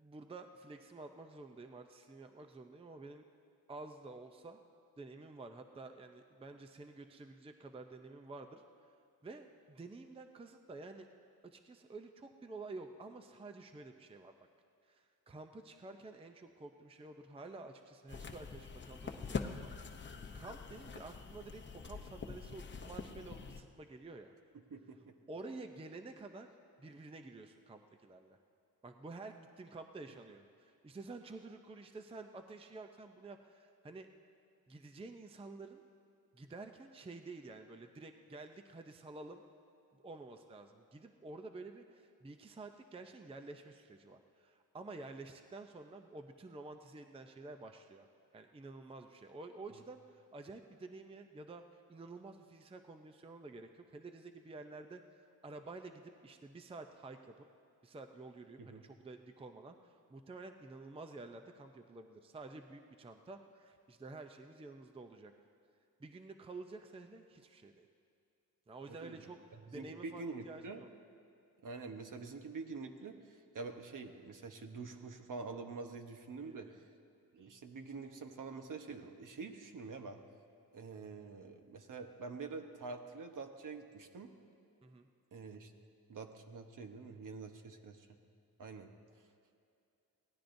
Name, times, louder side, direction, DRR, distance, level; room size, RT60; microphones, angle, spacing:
voice 1, 0.0-3.2 3.7-4.6 5.0-8.6 9.2-11.1 11.4-14.3 14.9-24.3 25.3-26.5 26.8-28.4 28.8-34.1 34.7-35.8 36.3-39.4 39.9-48.1 48.3-51.6 51.9-55.0 55.4-57.5 57.8-65.3 66.0-67.9 68.7-69.4 69.7-70.9 76.4-76.8 84.8-85.1, right 3 dB, 15° right, 6 dB, 0.5 m, -50 dB
sound 1, 18.1-23.6, left 5 dB, 30° left, 0.7 m, -44 dB
voice 2, 24.5-25.1 58.6-58.8 68.9-70.8 71.6-76.8 77.3-80.2 80.7-84.3 85.3-85.7 86.1-88.1 88.6-88.9, right 4 dB, 55° right, 5 dB, 1.1 m, -46 dB
24.0 x 18.0 x 2.6 m, 2.5 s
wide cardioid pair, 135°, 38 cm